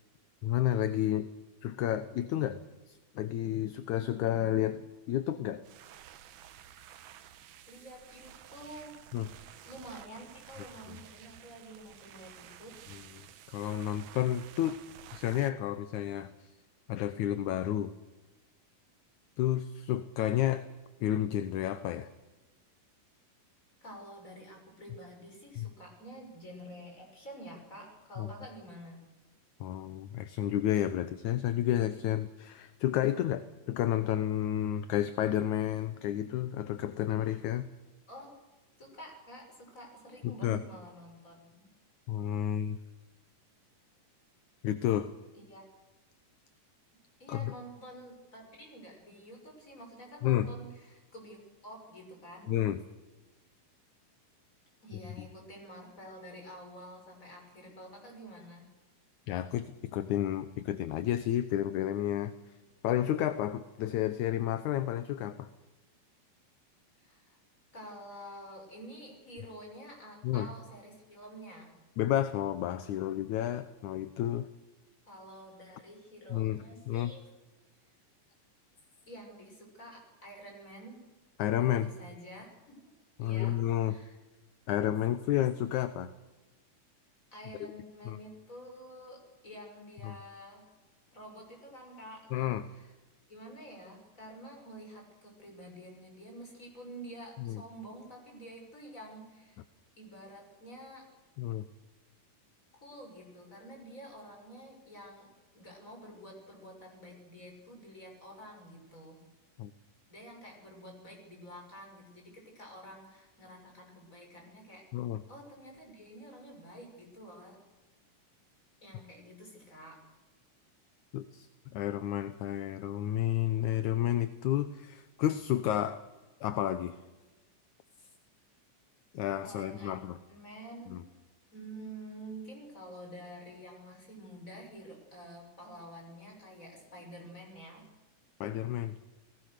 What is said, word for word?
Gimana lagi suka itu nggak? Lagi suka-suka lihat YouTube nggak? Lihat YouTube Hmm. lumayan sih kalau nonton aku lagi nonton YouTube. Kalau nonton tuh misalnya kalau misalnya ada film baru, tuh sukanya film genre apa ya? Kalau dari aku pribadi sih sukanya genre action ya Kak. Kalau Oh, Kakak gimana? oh, action juga ya berarti. Saya, saya juga action. Suka itu nggak? Suka nonton kayak Spider-Man kayak gitu atau Captain America? Oh, suka Kak, suka sering Suka. banget malah nonton. Hmm, gitu. Iya, iya nonton tapi nggak di YouTube sih, maksudnya kan nonton Hmm, ke bioskop gitu kan. hmm. Iya, ngikutin Marvel dari awal sampai akhir. Kalau Kakak gimana? Ya aku ikutin ikutin aja sih film-filmnya. Paling suka apa? Dari seri Marvel yang paling suka apa? Kalau ini hero-nya atau Hmm. series filmnya? Bebas mau bahas hero juga, mau itu. Kalau dari Hmm. hero-nya Hmm. sih yang disuka Iron Man Iron Man. tentu saja. Iya, Hmm. Iron Man itu yang suka apa? Iron Man Hmm. itu yang dia robot itu kan Kak. Hmm. Gimana ya? Karena melihat kepribadiannya dia, meskipun dia Hmm. sombong, tapi dia itu yang ibaratnya Hmm. cool gitu. Karena dia orangnya yang gak mau berbuat perbuatan baik dia itu dilihat orang gitu. Dia yang kayak berbuat baik di belakang gitu. Jadi ketika orang ngerasakan kebaikannya kayak, Hmm. oh ternyata dia ini orangnya baik gitu loh. Yang kayak gitu sih Kak. Terus Iron Man, Iron Man, Iron Man itu terus suka apa lagi? Yang selain Selain Marvel. Iron Man, Hmm. hmm, mungkin kalau dari yang masih muda, hero, eh, pahlawannya kayak Spider-Man ya. Spider-Man.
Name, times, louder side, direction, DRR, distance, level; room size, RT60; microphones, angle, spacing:
voice 1, 0.4-1.3 1.6-2.6 2.9-5.6 9.1-9.3 10.9-11.0 12.9-13.0 13.5-14.8 15.1-16.5 16.9-17.9 19.4-20.7 21.0-22.1 25.6-25.7 28.2-28.3 29.6-37.7 40.2-40.6 42.1-42.8 44.6-45.1 47.3-47.5 50.2-50.5 52.5-52.8 59.3-62.3 62.8-65.5 70.2-70.5 72.0-74.5 76.3-76.6 76.9-77.1 81.4-81.9 83.2-84.0 84.7-86.1 88.1-88.2 90.0-90.2 92.3-92.6 97.4-97.6 101.4-101.6 109.6-109.7 114.9-115.2 121.1-126.0 126.4-127.0 129.1-130.2 130.9-131.0 138.4-139.0, left 12 dB, 70° left, 12 dB, 2.2 m, -31 dB
sound 1, 5.6-15.5, right 11 dB, 70° right, 2.3 m, -52 dB
voice 2, 7.7-8.9 9.6-12.8 23.8-29.1 38.1-38.3 38.8-41.7 45.5-45.6 47.2-52.5 54.8-58.7 67.0-67.4 67.7-71.7 75.1-77.2 79.1-81.0 81.6-82.9 83.2-84.2 87.3-90.7 91.1-92.9 93.3-99.6 100.0-101.1 102.7-109.2 110.1-114.8 115.3-117.6 118.8-120.0 129.4-130.0 130.3-131.1 131.5-137.9, right 1 dB, 20° left, 1 dB, 6.8 m, -49 dB
30.0 x 19.5 x 6.7 m, 1.1 s
omnidirectional pair, 3.8 m